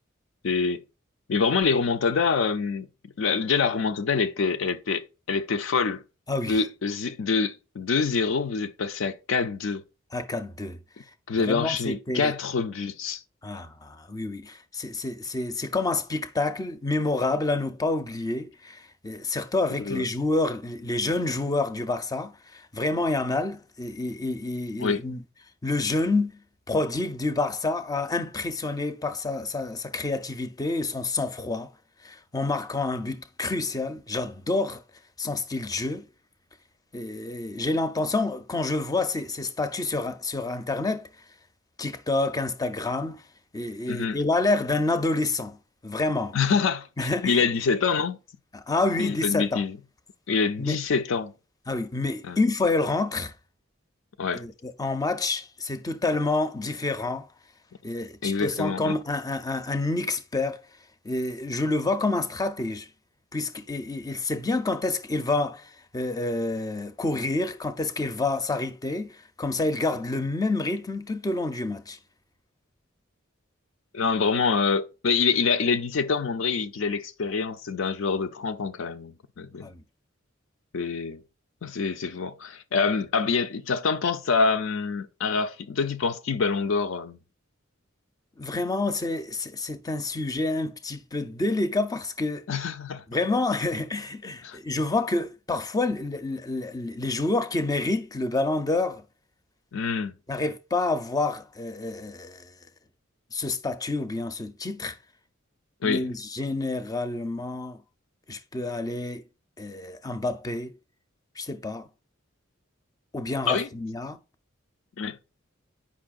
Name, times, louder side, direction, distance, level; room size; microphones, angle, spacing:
voice 1, 0.4-0.8 1.3-2.9 3.2-6.0 6.5-9.8 11.3-13.2 19.9-20.0 24.8-25.0 43.9-44.2 46.3-46.9 47.2-48.2 49.0-49.8 50.3-51.3 52.3-52.4 54.2-54.4 58.2-58.9 73.9-79.7 80.7-81.2 81.6-87.2 92.5-93.0 94.4-94.6 99.7-100.1 105.8-106.0 113.5-113.7 115.0-115.2, left 5 dB, 70° left, 0.5 m, -26 dB
voice 2, 6.3-6.6 10.1-10.8 11.3-12.3 13.4-25.2 25.6-26.4 26.7-31.7 32.0-34.8 35.2-36.0 36.9-41.1 41.8-43.2 43.5-45.6 45.8-46.4 47.0-47.4 48.5-49.6 50.6-50.8 51.7-53.3 54.3-57.3 57.8-60.6 61.0-62.9 63.3-72.0 79.6-79.8 88.4-92.5 93.1-99.0 100.3-102.5 103.3-105.0 105.8-107.8 108.3-109.2 109.6-110.7 111.4-111.9 113.1-114.2, left 2 dB, 20° left, 0.5 m, -28 dB
8.4 x 5.3 x 2.4 m
head